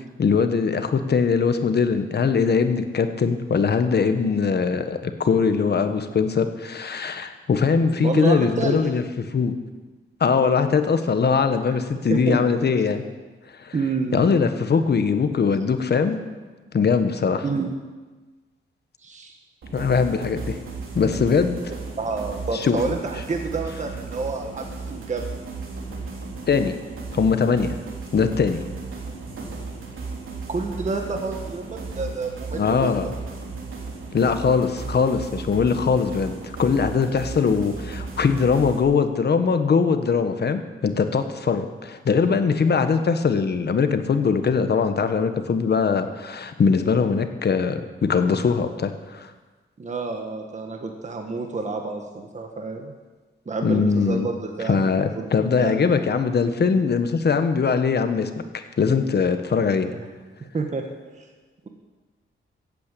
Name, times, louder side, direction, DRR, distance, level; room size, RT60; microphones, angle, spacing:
voice 1, 0.2-9.5 10.2-13.0 13.6-13.7 14.1-16.2 16.7-17.4 19.7-20.6 20.9-21.6 22.5-22.8 26.5-26.7 27.1-27.7 28.1-28.6 32.5-33.1 34.1-49.3 53.6-54.3 54.7-59.9, left 5 dB, 55° left, 8 dB, 1.3 m, -21 dB
voice 2, 8.0-8.9 11.7-11.8 12.1-12.4 13.7-14.2 15.7-15.8 17.4-17.7 19.0-19.4 22.0-25.3 30.5-32.9 42.2-42.3 49.8-52.9 53.4-55.3 55.6-55.8 59.9-60.0 60.5-60.8 61.2-61.3, right 4 dB, 35° right, 3 dB, 1.5 m, -29 dB
sound 1, 19.6-38.8, right 3 dB, 85° right, 3.3 m, -35 dB
15.0 x 9.0 x 8.6 m, 1.3 s
wide cardioid pair, 130°, 20 cm